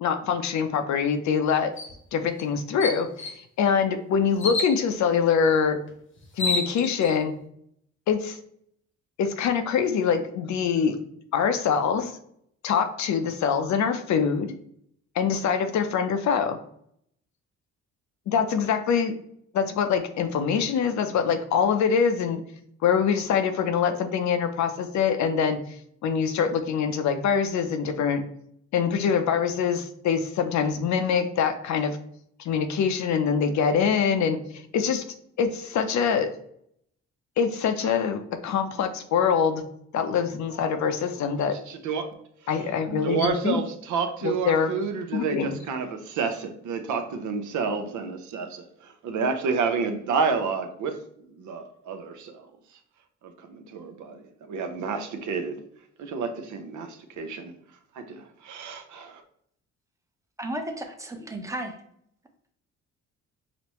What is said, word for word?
not functioning properly, they let different things through. And when you look into cellular communication, it's it's kind of crazy. Like the our cells talk to the cells in our food and decide if they're friend or foe. That's exactly, that's what like inflammation is. That's what like all of it is. And where we decide if we're going to let something in or process it. And then when you start looking into like viruses and different, in particular viruses, they sometimes mimic that kind of communication and then they get in. And it's just, it's such a, it's such a, a complex world that lives inside of our system that do, I, I really do our cells talk to our food, or do they just kind of assess it? Do they talk to themselves and assess it? Are they actually having a dialogue with the other cells that have come into our body that we have masticated? Don't you like to say mastication? I do. I wanted to add something. Hi.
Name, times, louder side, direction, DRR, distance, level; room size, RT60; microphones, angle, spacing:
voice 1, 0.0-1.7 2.1-3.3 3.6-5.8 6.4-7.4 8.1-8.4 9.2-10.9 11.3-12.1 12.6-14.5 15.2-16.6 18.3-19.1 19.5-22.4 22.8-25.6 26.0-28.2 28.7-32.0 32.4-34.4 34.7-35.0 35.4-36.3 37.4-39.6 39.9-41.6 42.5-43.6 44.2-44.7 45.1-45.6, left 6 dB, 65° left, 8 dB, 0.6 m, -24 dB
sound 1, 1.8-2.0 2.4-2.5 2.8-3.4 4.4-4.8 5.9-6.0 6.2-7.1, left 2 dB, 40° left, 0.8 m, -29 dB
voice 2, 41.5-42.1 43.0-51.0 51.3-52.4 53.4-55.6 56.0-57.5 58.0-59.2, right 5 dB, 75° right, 7 dB, 0.7 m, -30 dB
voice 3, 60.4-61.8, right 1 dB, 10° right, 4 dB, 0.7 m, -34 dB
5.0 x 2.1 x 3.0 m, 0.70 s
cardioid pair, 90°, 30 cm